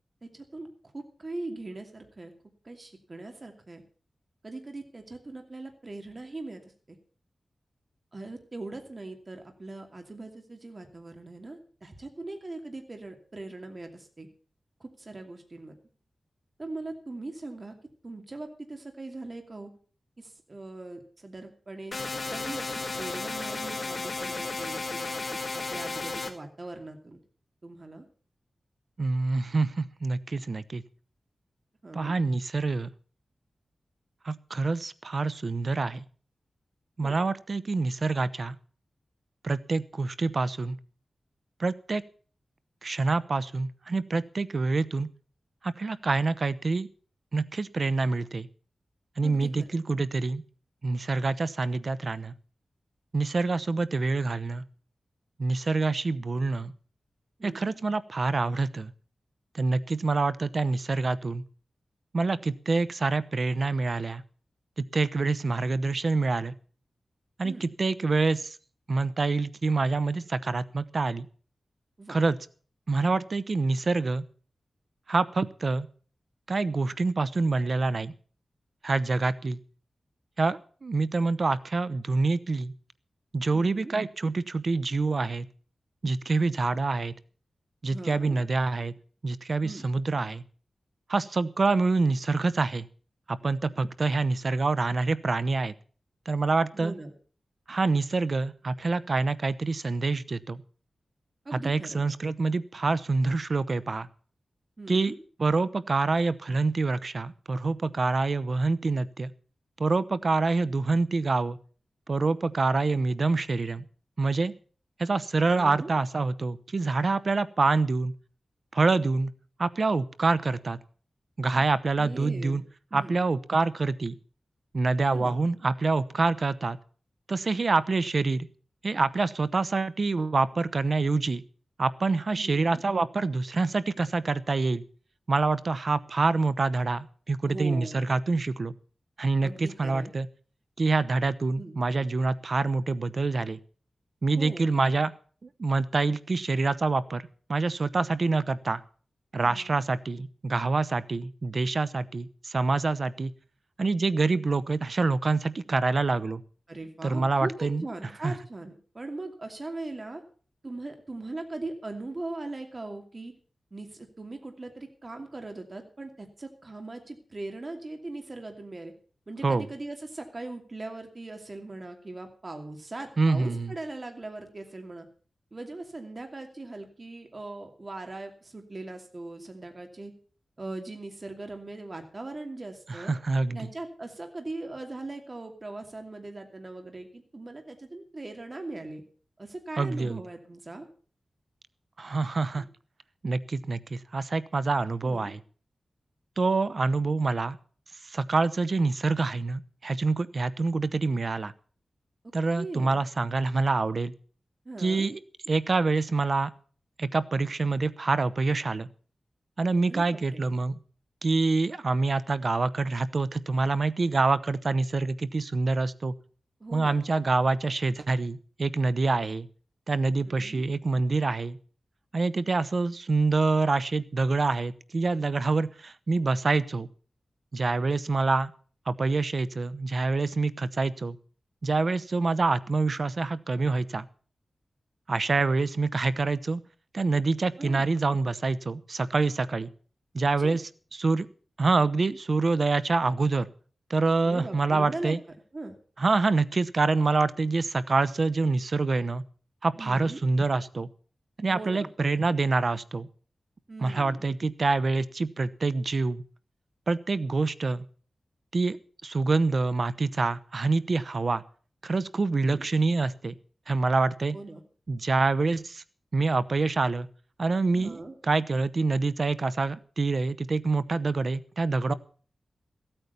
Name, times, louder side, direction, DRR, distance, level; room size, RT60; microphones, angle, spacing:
voice 1, 0.2-2.3 2.6-3.8 4.4-6.6 6.9-7.0 8.1-14.3 14.8-15.8 16.6-17.7 18.0-19.7 20.2-22.0 22.3-27.2 27.6-28.1 31.8-32.2 37.0-37.2 49.2-49.7 57.4-57.7 67.4-67.7 72.0-72.2 83.5-83.9 87.9-88.4 89.6-89.9 96.7-97.1 101.4-102.0 104.8-105.2 115.6-115.9 122.0-122.6 122.9-123.2 125.1-125.3 132.3-132.8 137.4-137.9 139.4-140.1 141.6-141.8 144.3-144.6 149.4-149.8 156.7-160.2 160.6-163.3 163.7-168.9 169.3-175.1 175.5-180.1 180.6-183.1 183.5-189.0 189.4-190.9 192.6-192.7 195.0-195.3 202.6-203.0 204.6-205.1 209.9-210.4 216.6-217.0 220.2-220.6 237.6-237.9 240.4-240.6 244.2-245.2 245.5-245.7 249.8-250.2 251.5-251.9 253.7-254.2 262.4-262.7 264.3-264.6 267.7-268.1, right 2 dB, 40° right, 4 dB, 2.5 m, -40 dB
sound 1, 21.9-26.3, left 3 dB, 45° left, 1.8 m, -33 dB
voice 2, 29.0-30.8 31.9-32.9 34.2-36.0 37.0-38.6 39.4-40.8 41.6-42.0 42.8-45.1 45.6-46.9 47.3-48.5 49.2-50.4 50.8-52.3 53.1-54.6 55.4-56.7 57.4-58.9 59.5-61.4 62.1-64.2 64.8-66.5 67.4-68.6 68.9-71.3 72.1-72.4 72.9-74.2 75.1-75.9 76.5-78.1 78.8-79.6 80.4-82.7 83.3-85.5 86.0-87.1 87.8-88.9 89.2-90.4 91.1-92.9 93.3-95.7 96.3-96.9 97.7-100.6 101.5-104.1 104.9-109.3 109.8-111.6 112.1-113.8 114.2-114.5 115.0-118.1 118.7-119.3 119.6-120.8 121.4-122.6 122.9-124.2 124.7-126.8 127.3-128.5 128.8-131.4 131.8-134.8 135.3-138.7 139.2-140.3 140.8-143.6 144.2-145.1 145.4-147.2 147.5-148.8 149.3-153.3 153.8-156.4 157.0-157.8 158.2-158.3 169.4-169.6 173.2-173.7 182.9-183.7 189.8-190.2 192.0-192.6 193.2-195.4 196.4-197.6 198.0-201.5 202.3-204.1 204.8-205.2 205.5-206.5 207.0-208.9 209.6-210.8 211.2-216.1 216.7-219.5 219.9-221.6 222.1-226.9 227.5-228.5 228.9-231.2 231.6-234.1 235.1-236.6 236.9-239.7 240.1-241.3 241.6-243.5 243.9-245.2 246.0-249.2 249.6-250.9 251.4-253.1 253.8-256.2 256.9-257.8 258.5-258.8 259.0-261.4 261.8-263.3 263.7-264.4 264.9-265.8 266.1-267.1 267.4-271.9, right 3 dB, 55° right, 16 dB, 0.8 m, -26 dB
15.0 x 8.9 x 6.8 m, 0.42 s
wide cardioid pair, 85°, 0 cm